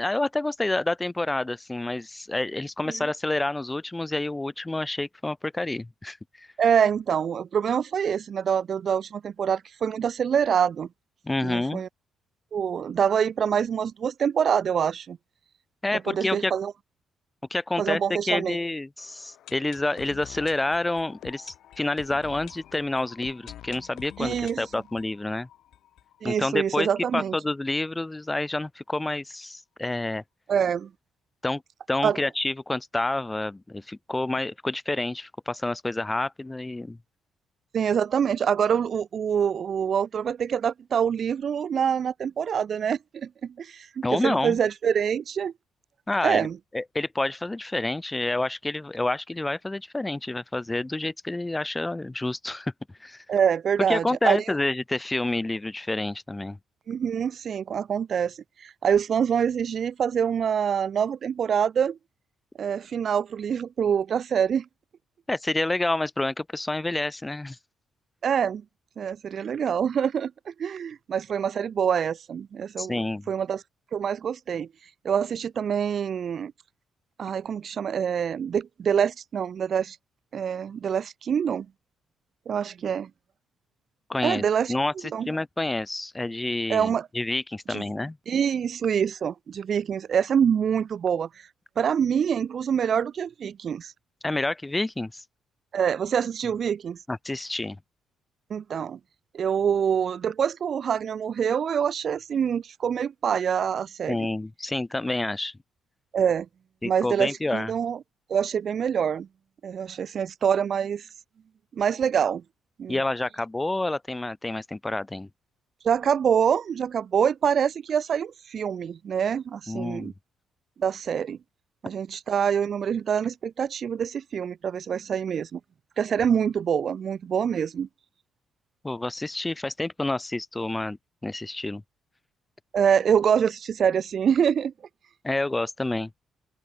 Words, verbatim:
Ah, eu até gostei da, da temporada, assim, mas é, eles começaram a acelerar nos últimos, e aí o último eu achei que foi uma porcaria. É, então, o problema foi esse, né, da, da, da última temporada, que foi muito acelerado, né, Uhum. foi, o- dava aí para mais umas duas temporadas, eu acho, É, para poder porque o fe- que, fazer um, o que fazer um acontece bom é que fechamento. eles, eles, a- eles aceleraram, eles finalizaram antes de terminar os livros, porque não sabia quando que ia sair o Isso, próximo livro, né? Então, isso, isso, depois que passou exatamente. dos livros, aí já não ficou mais é, É, tão, tão a- criativo quanto estava. Ficou mais, ficou diferente, ficou passando as coisas rápido e. sim, exatamente. Agora o, o, o, o autor vai ter que adaptar o livro na, na temporada, né? Porque Ou se ele não. fizer diferente, Ah, é, ele, é, ele pode fazer diferente. Eu acho que ele, eu acho que ele vai fazer diferente. Ele vai fazer do jeito que ele acha justo. é Porque verdade. Aí, acontece, às vezes, de ter filme e livro diferente também. uhum, sim, acontece. Aí os fãs vão exigir fazer uma nova temporada é, final pro livro, pro, pra série. É, seria legal, mas o problema é que o pessoal envelhece, né? É, é, seria legal. Mas foi uma série boa essa. Essa eu- Sim. foi uma das que eu mais gostei. Eu assisti também. Ai, como que chama? É, The, The Last. Não, The Last, é, The Last Kingdom? Eu acho que é. É, The Conheço. Last Não assisti, Kingdom. mas conheço. É É de, uma. de Vikings de- também, né? isso, isso. De Vikings. Essa é muito boa. Pra mim, é incluso melhor do que Vikings. É melhor que Vikings? É, você assistiu Vikings? Assisti. Então, eu depois que o Ragnar morreu, eu achei assim que ficou meio paia a, a série. Sim, sim, também acho. É, mas Ficou The bem Last pior. Kingdom eu achei bem melhor. É, eu achei assim, a história mais mais legal. E Hum. ela já acabou ou ela tem mais, tem mais temporada ainda? Já acabou, já acabou e parece que ia sair um filme, né? Assim, Hum, da série. A gente tá, eu e meu marido, a gente tá na expectativa desse filme pra ver se vai sair mesmo. Porque a série é muito boa, muito boa mesmo. pô, vou assistir. Faz tempo que eu não assisto uma nesse estilo. É, eu gosto de assistir série assim. É, eu gosto também.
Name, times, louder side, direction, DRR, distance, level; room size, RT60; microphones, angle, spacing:
voice 1, 0.0-6.5 11.2-11.8 15.8-16.5 17.5-18.0 18.3-25.5 26.2-26.9 27.1-30.2 31.4-31.6 31.9-37.0 44.0-44.6 46.1-46.5 46.7-52.7 53.0-53.2 53.9-56.6 65.3-67.6 72.8-73.3 84.1-88.2 94.2-95.2 97.1-97.8 104.1-105.6 106.8-107.7 112.9-115.3 119.7-120.1 128.8-131.0 131.2-131.8 135.2-136.1, left 2 dB, 15° left, 1.3 m, -28 dB
voice 2, 6.6-10.9 11.4-11.9 12.5-15.2 16.1-16.7 17.8-18.6 24.2-24.6 26.2-27.4 30.5-30.9 32.0-32.2 37.7-45.5 46.2-46.6 53.3-54.4 56.9-62.0 62.6-64.6 68.2-68.6 69.0-73.6 73.9-74.7 75.0-76.5 77.2-80.0 80.3-81.7 82.5-83.1 84.2-84.7 85.1-85.3 86.7-87.1 87.7-87.8 88.3-91.3 91.8-93.9 95.7-97.0 98.5-99.0 99.3-104.3 106.1-106.5 106.8-108.0 108.3-109.3 109.6-111.1 111.8-112.4 112.8-113.0 115.8-120.1 120.8-121.4 121.8-125.6 126.0-127.9 132.7-134.7, right 7 dB, 55° right, 0.8 m, -25 dB
sound 1, 19.0-26.7 27.0-27.1 27.3-27.4 27.9-28.0, left 12 dB, 75° left, 5.8 m, -47 dB
open air
cardioid pair, 90°, 0 cm